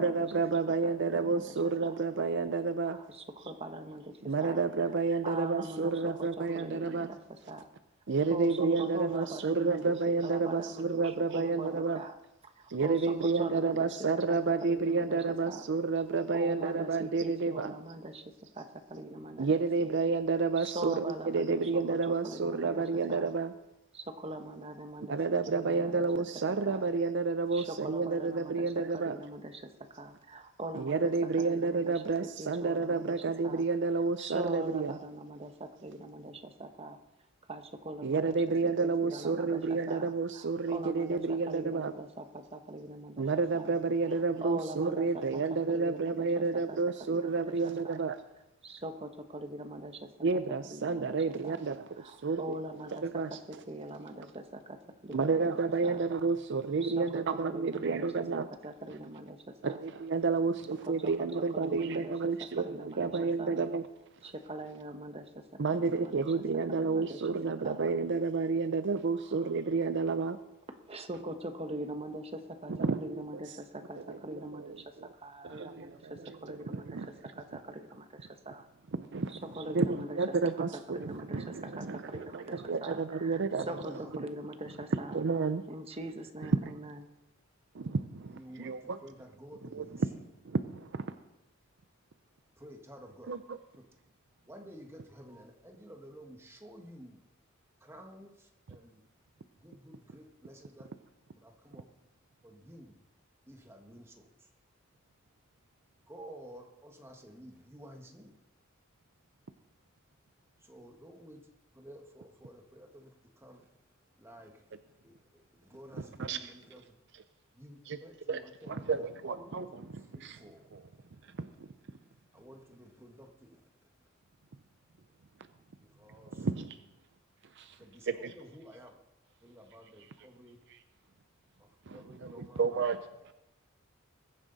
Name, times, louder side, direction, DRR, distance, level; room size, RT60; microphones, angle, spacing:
voice 1, 0.0-3.0 4.2-7.1 8.1-12.0 12.7-17.7 19.4-23.5 25.1-29.2 30.7-35.0 38.0-41.9 43.2-48.2 50.2-52.6 52.9-53.6 55.1-58.5 59.6-63.9 65.6-70.4 72.7-73.6 73.9-75.1 75.4-77.1 78.9-79.4 79.7-83.7 85.1-85.6 86.4-86.7 87.7-89.0 89.6-90.1 90.4-91.0 93.3-93.6 115.9-116.5 117.1-117.2 117.8-118.0 118.3-118.4 118.7-120.4 120.7-120.9 121.3-121.7 126.3-126.8 127.6-127.8 128.1-128.3 130.7-130.8 131.9-133.0 133.2-133.3, right 4 dB, 60° right, 10 dB, 0.5 m, -30 dB
voice 2, 0.8-1.5 2.8-4.6 5.2-7.2 7.5-7.7 8.3-9.9 10.2-12.1 12.6-13.9 14.3-15.2 15.5-15.6 16.3-18.2 18.5-19.5 19.8-20.0 20.6-21.6 21.9-22.0 22.2-22.8 23.1-23.3 23.9-25.2 25.5-26.1 26.7-26.8 27.5-29.6 29.9-31.1 31.4-31.9 32.4-33.2 33.4-33.6 34.2-37.0 37.5-38.4 38.8-43.3 43.5-43.7 44.4-46.8 47.1-47.2 47.5-47.6 47.8-48.0 48.6-50.1 50.7-51.2 51.4-51.6 52.0-53.0 53.5-54.8 55.0-55.4 55.8-56.0 56.8-57.2 57.5-58.1 58.6-59.4 59.6-59.7 60.8-60.9 61.5-62.1 62.6-63.6 64.2-65.4 65.7-66.3 66.7-67.2 67.6-67.8 69.4-69.5 70.9-74.8 75.2-76.0 76.4-77.0 77.3-78.7 79.6-80.2 80.9-81.4 81.8-83.4 83.7-85.2 85.7-87.0, right 1 dB, 30° right, 6 dB, 1.1 m, -42 dB
voice 3, 83.6-84.1 88.2-90.0 92.6-93.4 93.8-93.9 94.5-97.2 97.8-99.0 99.6-100.9 101.3-101.8 102.4-102.9 103.5-104.3 106.1-108.3 110.7-111.4 111.7-113.6 114.2-114.5 115.0-115.2 115.6-117.0 117.5-120.6 122.3-123.6 125.9-126.5 127.8-129.0 129.4-130.6 131.6-132.7, equal, 10° right, 2 dB, 1.6 m, -52 dB
21.5 x 9.8 x 4.1 m, 0.92 s
head